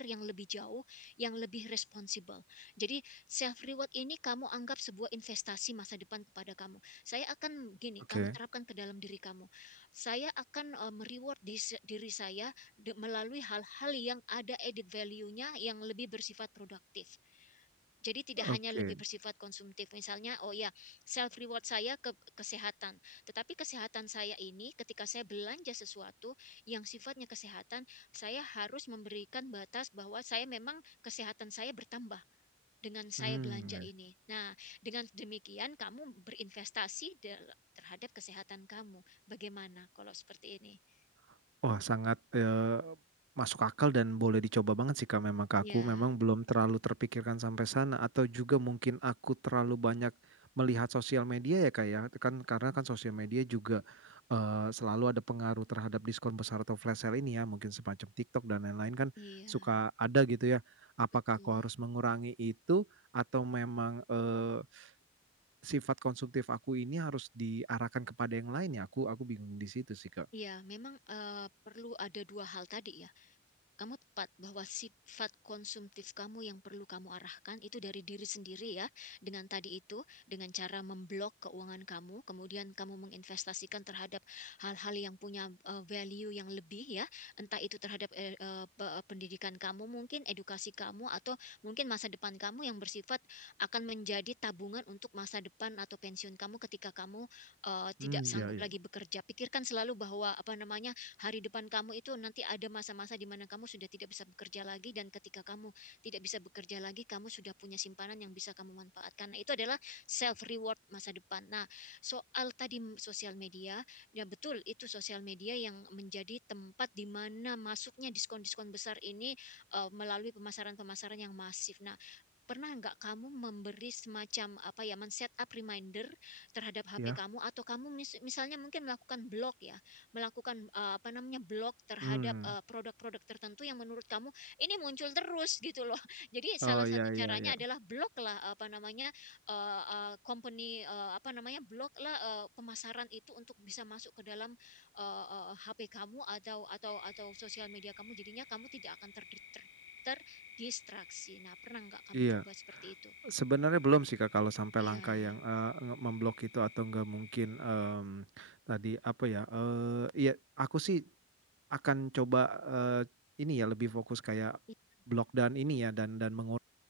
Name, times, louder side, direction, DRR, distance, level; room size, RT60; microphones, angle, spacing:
voice 1, 0.0-17.6 18.0-32.2 32.8-40.8 45.6-46.1 59.2-59.7 61.4-61.7 70.3-73.3 73.8-122.2 122.5-149.7 150.0-152.5 152.8-153.1 154.8-155.4, left 4 dB, 40° left, 3.0 m, -42 dB
voice 2, 18.4-18.9 33.2-33.9 41.6-43.0 43.4-50.1 50.6-58.1 58.3-59.1 59.5-60.6 61.0-62.9 63.1-64.9 65.6-70.3 98.0-98.6 127.0-127.2 132.0-132.5 136.6-137.5 152.1-152.4 152.7-152.9 153.2-161.1 161.7-163.1 163.4-164.6 165.1-166.6, right 3 dB, 90° right, 0.9 m, -33 dB
sound 1, 146.9-157.9, left 8 dB, 75° left, 7.1 m, -55 dB
open air
head